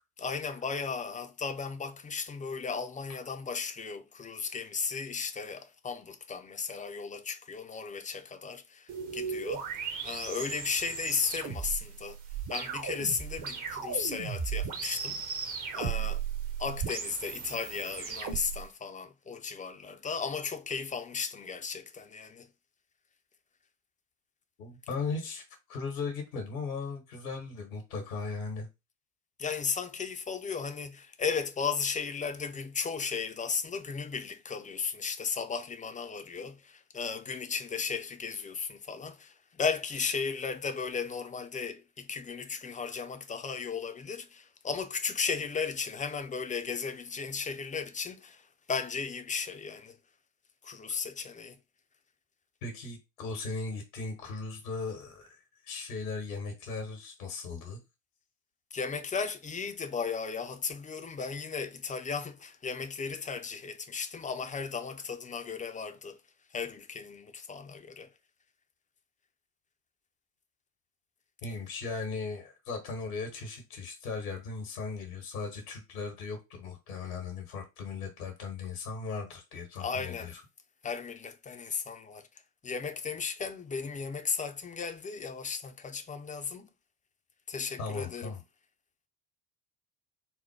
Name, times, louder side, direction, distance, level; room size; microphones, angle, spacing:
voice 1, 0.2-9.7 10.0-12.2 12.5-15.2 15.7-16.2 16.6-22.5 29.4-50.0 50.6-51.6 58.7-66.2 66.5-68.1 79.8-80.3 80.8-82.3 82.6-86.7 87.5-88.3, left 5 dB, 20° left, 0.6 m, -35 dB
sound 1, 8.9-18.6, right 7 dB, 45° right, 1.2 m, -36 dB
voice 2, 24.6-25.4 25.7-28.7 52.6-57.8 71.4-80.4 87.8-88.4, left 4 dB, 80° left, 1.5 m, -37 dB
4.2 x 2.1 x 4.6 m
figure-of-eight pair, 65°, 42 cm